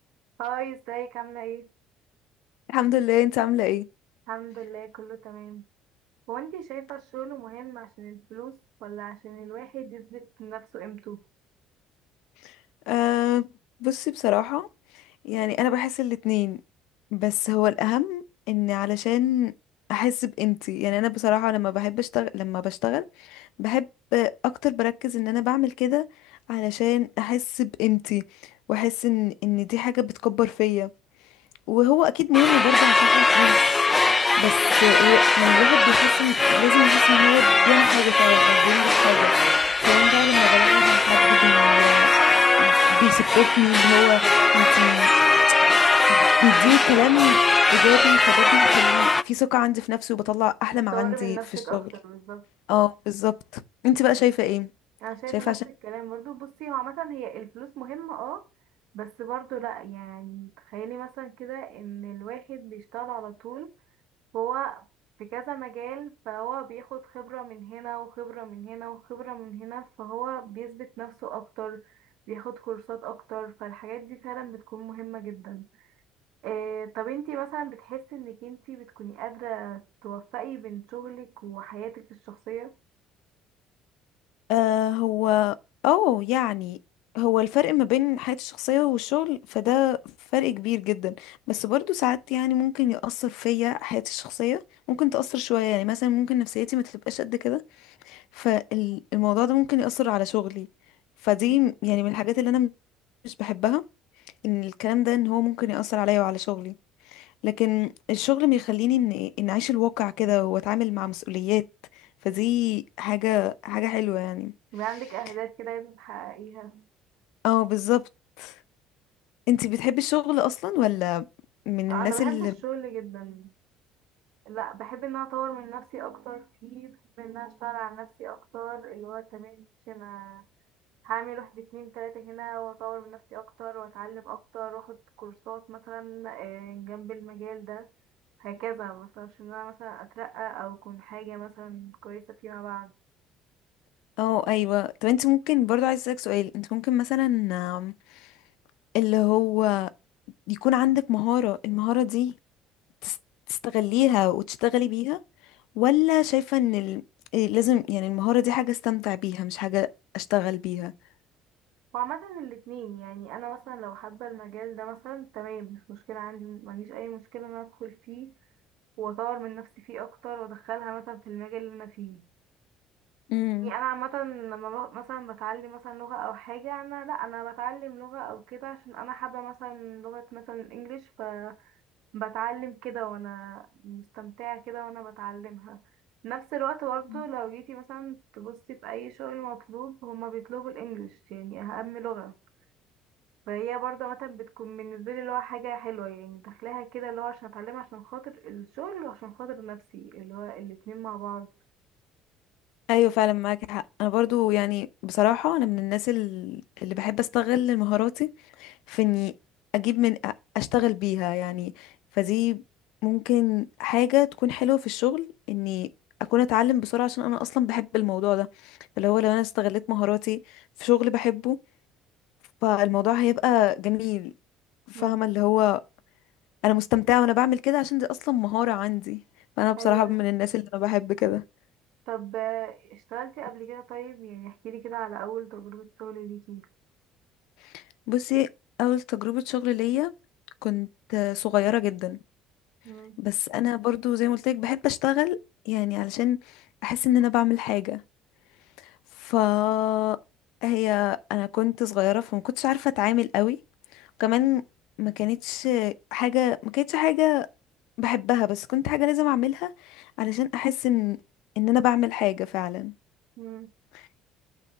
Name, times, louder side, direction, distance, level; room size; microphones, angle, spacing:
voice 1, 0.4-1.7 4.3-5.7 6.3-11.2 50.9-52.4 55.0-58.5 58.9-63.7 64.3-64.8 65.2-75.9 76.4-82.7 101.4-101.6 114.7-116.8 121.9-123.5 124.4-130.4 131.0-137.9 138.4-142.9 161.9-168.3 169.0-172.2 173.6-181.6 182.1-185.8 186.2-192.4 193.5-201.5 224.9-225.2 229.8-230.2 232.1-236.7 242.8-243.2 263.4-263.7, right 12 dB, 80° right, 1.2 m, -37 dB
voice 2, 2.7-3.8 12.9-13.5 13.8-14.7 15.2-16.6 17.1-19.5 19.9-23.9 24.1-26.1 26.5-28.2 28.7-30.9 31.7-33.7 34.4-39.3 39.6-45.1 46.1-47.4 47.7-51.4 51.7-51.8 52.7-54.7 55.3-55.6 84.5-85.6 85.8-86.8 87.1-90.0 90.3-94.6 94.9-97.6 98.1-100.7 101.2-102.7 103.2-103.8 104.4-106.7 107.1-111.6 112.2-114.5 117.4-118.0 118.4-118.5 119.5-121.2 121.7-122.5 144.2-147.9 148.9-149.9 150.5-152.3 153.0-153.2 153.5-155.2 155.8-157.0 157.3-159.9 160.1-160.9 173.3-173.7 202.9-208.3 208.6-209.3 209.7-211.9 212.1-212.6 213.0-215.9 216.3-220.4 220.8-221.6 222.6-224.3 224.9-225.8 226.6-229.2 229.6-231.4 237.7-238.5 238.8-240.1 240.6-242.2 243.2-245.4 245.7-246.4 246.8-248.0 249.2-250.2 250.6-253.6 254.2-254.6 255.0-257.5 258.0-261.2 261.6-262.9, left 16 dB, 85° left, 0.6 m, -24 dB
sound 1, 32.3-49.2, left 3 dB, 15° left, 0.3 m, -19 dB
8.1 x 3.4 x 6.5 m
cardioid pair, 150°, 0 cm